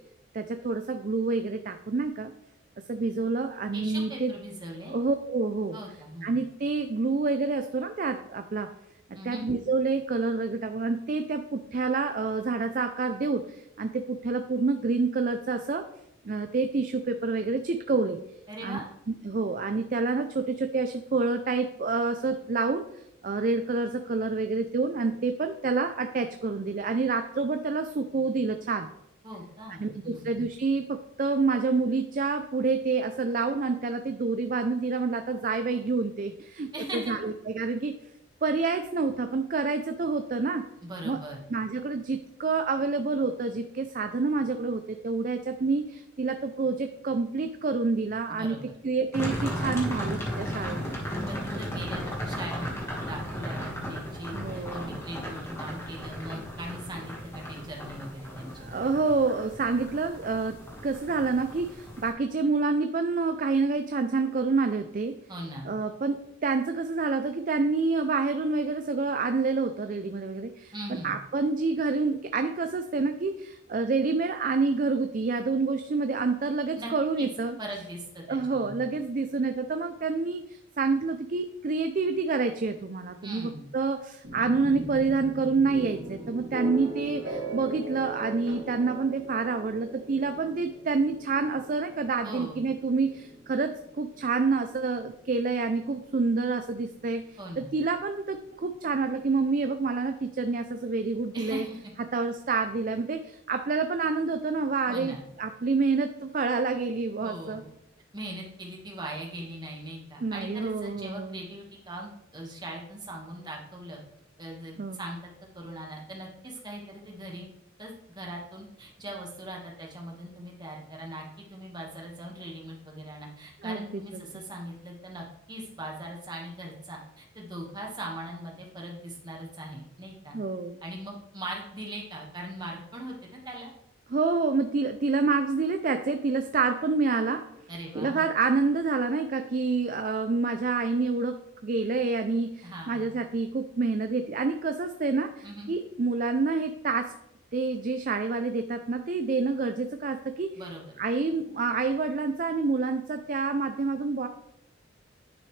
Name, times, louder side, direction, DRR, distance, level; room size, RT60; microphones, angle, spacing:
voice 1, 0.3-2.3 2.9-4.3 4.9-5.8 6.2-8.7 9.2-15.9 16.2-18.2 18.6-18.8 19.2-28.9 29.8-37.9 38.4-40.7 41.0-41.2 41.5-50.8 54.3-55.0 58.6-65.2 65.7-77.6 78.3-97.3 97.6-101.7 102.0-107.6 110.2-111.4 114.8-115.0 123.6-123.8 124.1-124.2 130.3-130.8 134.1-137.5 137.9-147.1 147.5-150.5 151.0-154.3, right 4 dB, 45° right, 8 dB, 0.4 m, -28 dB
voice 2, 3.7-5.0 5.7-6.4 9.1-9.5 18.5-18.9 29.2-30.2 36.7-37.3 40.8-41.4 48.3-48.6 51.2-54.3 54.7-58.6 65.3-65.7 70.7-71.1 76.8-76.9 77.2-77.3 77.6-78.9 83.2-83.6 92.2-92.6 97.4-97.7 101.3-101.8 104.9-105.2 107.2-107.7 108.1-114.0 114.4-115.2 115.5-117.5 117.8-130.4 130.8-133.7 137.7-138.2 142.6-143.3 145.4-145.7 150.6-150.8, right 1 dB, 20° right, -1 dB, 1.6 m, -40 dB
sound 1, 49.1-62.1, equal, 15° left, 1.6 m, -35 dB
sound 2, 84.2-98.0, right 1 dB, 60° right, 2.2 m, -40 dB
10.0 x 5.7 x 3.2 m, 0.81 s
head